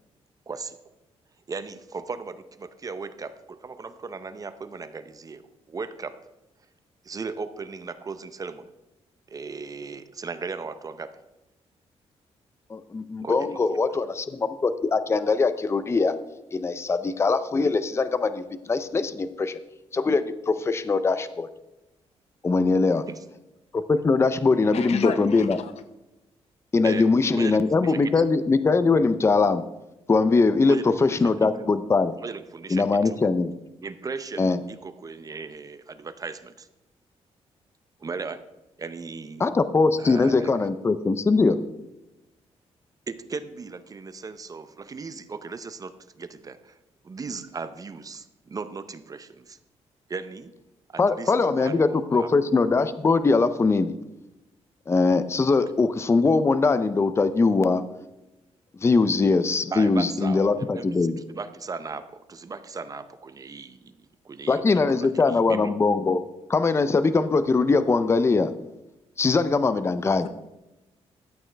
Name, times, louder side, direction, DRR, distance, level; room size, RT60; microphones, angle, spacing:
voice 1, 0.5-0.8 1.5-6.2 7.0-8.7 9.3-11.1 13.2-13.6 23.1-23.2 26.8-28.2 30.7-31.3 31.6-31.7 32.2-33.2 33.8-36.7 38.0-38.4 38.8-39.5 40.0-40.5 43.1-46.8 47.0-49.6 50.1-50.5 50.9-52.3 59.7-64.6 64.9-65.8, right 4 dB, 30° right, 12 dB, 0.7 m, -37 dB
voice 2, 12.7-16.1 16.5-19.6 19.9-21.5 22.4-23.0 23.7-25.6 26.7-29.6 30.1-32.2 32.7-33.5 34.4-34.6 39.4-41.6 51.0-53.9 54.9-57.8 58.8-61.2 64.5-66.2 66.5-68.5 69.2-70.3, left 4 dB, 25° left, 12 dB, 0.5 m, -22 dB
voice 3, 24.7-25.7, left 6 dB, 70° left, 10 dB, 0.9 m, -30 dB
13.0 x 8.6 x 3.4 m, 0.97 s
cardioid pair, 115°, 11 cm